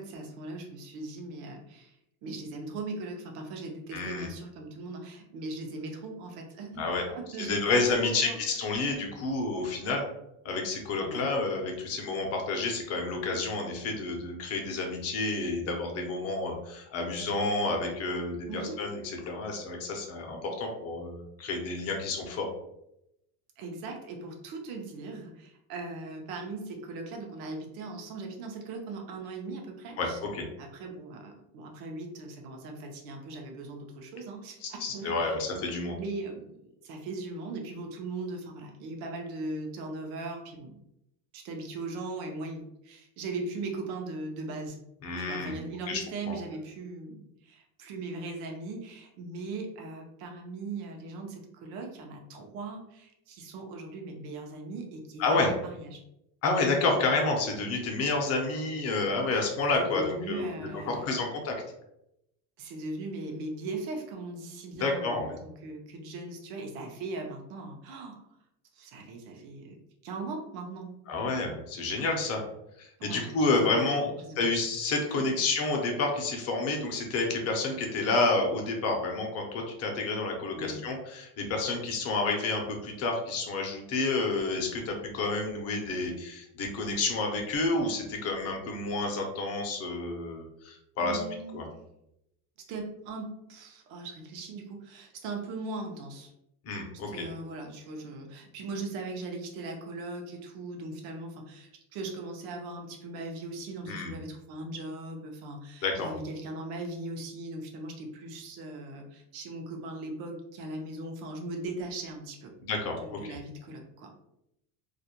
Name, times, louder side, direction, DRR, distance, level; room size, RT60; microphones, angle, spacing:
voice 1, 0.0-1.9 2.2-8.4 11.0-11.3 18.5-18.8 23.6-30.2 30.6-40.8 41.3-44.8 45.2-56.0 59.3-59.5 59.8-61.2 62.6-68.3 68.7-69.8 70.0-70.9 73.0-74.4 75.2-75.3 80.5-80.8 91.0-91.7 92.7-96.3 97.0-112.5 112.9-114.1, right 2 dB, 65° right, 2 dB, 0.7 m, -39 dB
voice 2, 3.9-4.3 6.8-7.0 7.4-10.1 10.4-22.5 30.0-30.1 30.3-30.4 34.6-35.9 45.0-46.0 46.3-46.4 55.2-55.5 56.4-60.4 60.8-61.5 64.8-65.3 71.1-72.4 72.8-74.1 74.4-91.2 91.5-91.6 96.6-97.3 103.9-104.1 105.8-106.1 112.6-113.4, left 3 dB, 35° left, 1 dB, 0.6 m, -30 dB
2.4 x 2.1 x 2.8 m, 0.82 s
cardioid pair, 145°, 41 cm